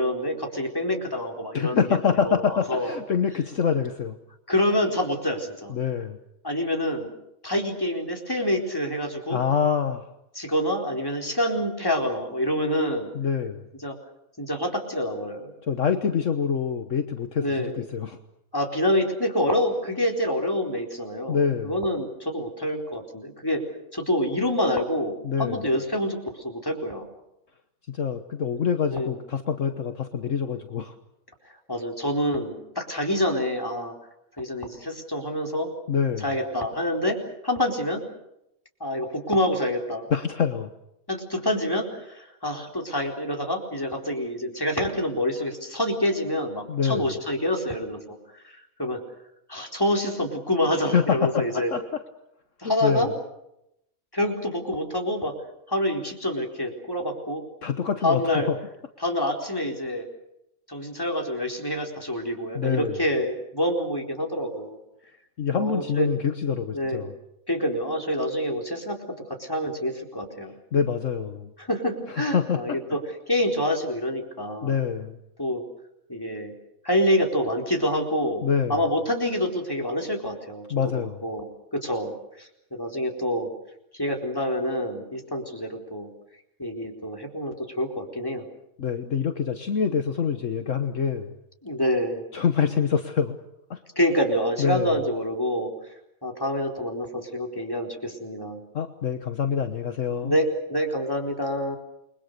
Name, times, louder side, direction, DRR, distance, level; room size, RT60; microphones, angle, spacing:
voice 1, 0.0-2.0 2.2-2.9 4.5-5.7 6.4-7.1 7.4-9.4 10.4-13.1 13.8-14.0 14.4-15.5 17.4-17.7 18.5-23.6 23.9-27.0 28.9-29.1 31.7-33.9 34.4-35.7 36.2-37.2 37.4-38.0 38.8-40.1 41.1-49.0 49.5-51.7 52.6-53.1 54.1-55.3 55.7-57.4 58.0-58.5 59.0-60.1 60.7-64.8 65.5-66.1 66.7-67.0 67.5-69.0 69.3-70.5 71.6-73.0 73.3-74.8 75.4-75.6 76.1-76.5 76.8-78.4 78.7-81.5 81.7-82.1 82.4-83.5 83.9-86.1 86.6-88.4 91.6-92.3 93.9-95.7 96.2-98.6 100.2-101.8, equal, 15° left, 2 dB, 4.2 m, -27 dB
voice 2, 1.5-4.2 5.7-6.2 9.3-10.1 13.1-13.6 15.7-18.2 21.3-21.8 25.2-25.6 27.9-30.9 35.9-36.3 40.1-40.7 46.7-47.1 50.9-51.8 52.6-53.1 57.6-58.6 62.5-63.0 65.4-67.1 70.7-71.5 72.1-72.8 74.6-75.2 78.4-78.8 80.7-81.2 88.8-91.3 92.3-93.4 93.7-93.8 94.6-95.0 98.7-100.4, left 7 dB, 60° left, 7 dB, 1.6 m, -25 dB
29.0 x 22.5 x 6.7 m, 0.82 s
omnidirectional pair, 1.5 m